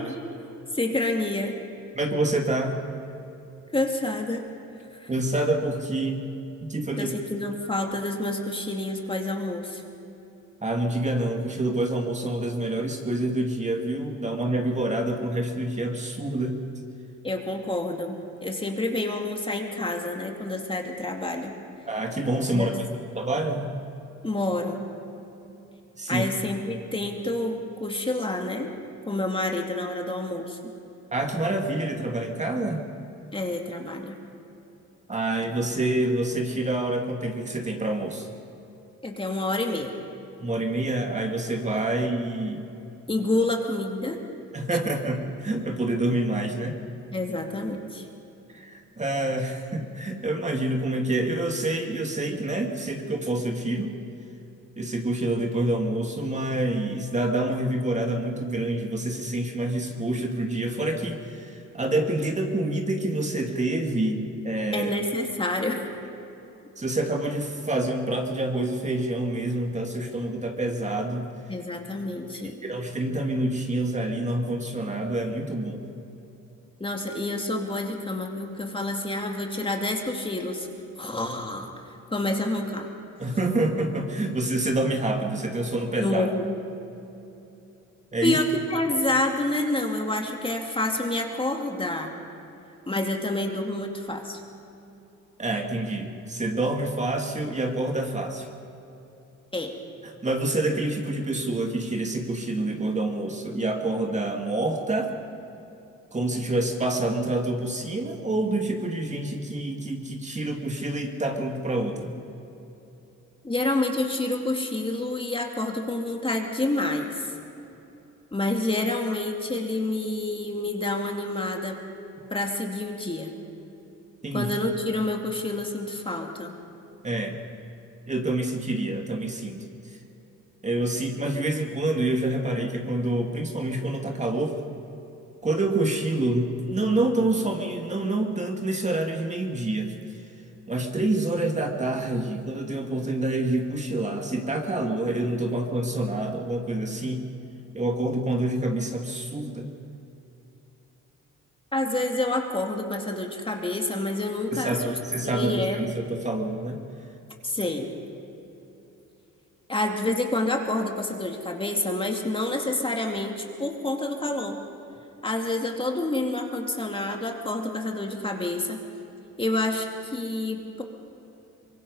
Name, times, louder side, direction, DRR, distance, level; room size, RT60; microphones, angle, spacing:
voice 1, 0.7-1.6 3.7-4.5 4.9-5.1 7.0-9.8 17.2-21.6 22.5-22.8 24.2-24.9 26.1-28.7 29.1-30.7 33.3-34.2 39.0-39.9 43.1-44.2 47.1-48.1 64.7-65.9 71.5-72.6 76.8-80.7 81.0-82.9 86.0-86.5 88.2-92.1 92.9-94.4 99.5-99.7 113.4-117.3 118.3-121.8 122.3-123.3 124.3-126.5 151.7-154.9 155.3-155.8 157.4-157.9 159.7-164.6 165.2-168.8 169.4-170.8, left 2 dB, 15° left, 2 dB, 2.5 m, -28 dB
voice 2, 1.9-2.8 5.1-6.3 6.6-7.1 10.6-16.6 21.9-22.8 23.1-23.8 26.0-26.3 31.1-32.9 35.1-38.3 40.4-42.7 44.5-46.8 48.5-53.9 54.8-64.9 66.8-71.3 72.6-75.9 83.2-86.3 88.1-88.4 95.4-98.5 100.0-105.2 106.1-112.2 124.2-124.5 127.0-127.4 128.1-129.6 130.6-134.6 135.4-139.9 140.7-147.3 147.7-149.7 154.5-156.8, right 1 dB, 25° right, 3 dB, 2.5 m, -27 dB
25.0 x 21.5 x 5.5 m, 3.0 s
cardioid pair, 90°, 30 cm